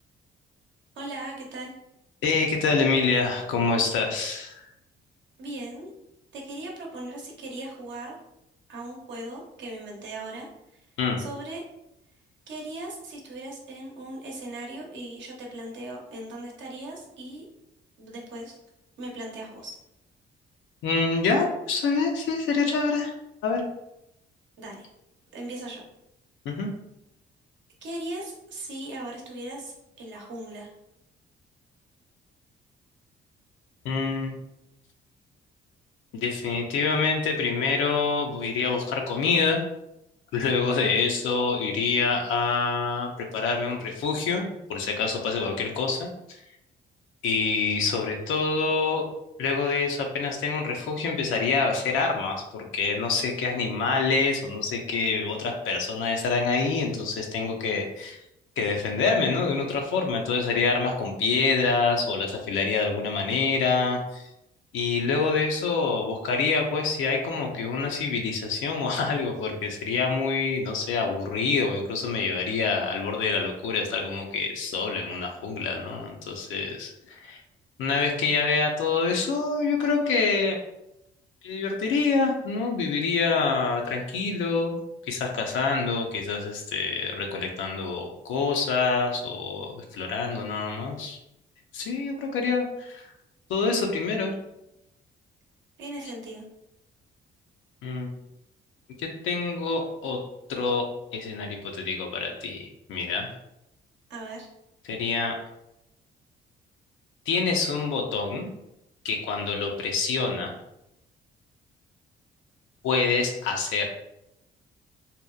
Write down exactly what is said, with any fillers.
Hola, ¿qué tal? Hey, ¿qué tal, Emilia? ¿Cómo estás? Bien, te quería proponer si querías jugar a un juego que me inventé ahora Mm, sobre qué harías si estuvieras en un escenario y yo te planteo en dónde estarías y después me planteas vos. mm, ¿ya? ¿Está bien? Sí, sería chévere. A ver. Dale, empiezo yo. Ujú. ¿Qué harías si ahora estuvieras en la jungla? Mm, definitivamente primero iría a buscar comida. Luego de eso iría a prepararme un refugio, por si acaso pase cualquier cosa. Y sobre todo, luego de eso, apenas tengo un refugio, empezaría a hacer armas, porque no sé qué animales o no sé qué otras personas estarán ahí, entonces tengo que que defenderme, ¿no? De una otra forma. Entonces haría armas con piedras o las afilaría de alguna manera. Y luego de eso buscaría, pues, si hay como que una civilización o algo, porque sería muy, no sé, aburrido o incluso me llevaría al borde de la locura estar como que solo en una jungla, ¿no? Entonces, una vez que ya vea todo eso, yo creo que me divertiría, ¿no? Viviría tranquilo, quizás cazando, quizás este, recolectando cosas o explorando nada más. Sí, yo creo que haría todo eso primero. Tiene sentido. Mm, Yo tengo otro escenario hipotético para ti. Mira, A ver, sería, tienes un botón que cuando lo presiona puedes hacer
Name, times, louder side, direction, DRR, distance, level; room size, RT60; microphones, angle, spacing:
voice 1, 0.9-1.7 5.4-5.9 6.3-8.2 8.7-10.9 11.2-11.6 12.5-17.4 18.0-18.5 19.0-19.8 24.6-24.9 25.3-25.8 27.8-30.7 95.8-96.4 104.1-104.5, right 1 dB, 70° right, -1 dB, 0.7 m, -38 dB
voice 2, 2.2-4.7 11.0-11.2 20.8-23.1 23.4-23.6 26.5-26.7 33.8-34.3 36.1-39.6 40.3-46.4 47.2-49.0 49.4-58.2 58.6-64.3 64.7-77.4 77.8-80.6 81.4-84.8 85.0-91.2 91.7-93.1 93.5-94.3 97.8-98.1 99.0-100.2 100.5-100.8 101.1-103.3 104.8-105.3 107.3-108.5 109.0-110.5 112.8-114.0, left 4 dB, 80° left, 1 dB, 0.4 m, -26 dB
2.7 x 2.1 x 2.2 m, 0.86 s
cardioid pair, 90°, 20 cm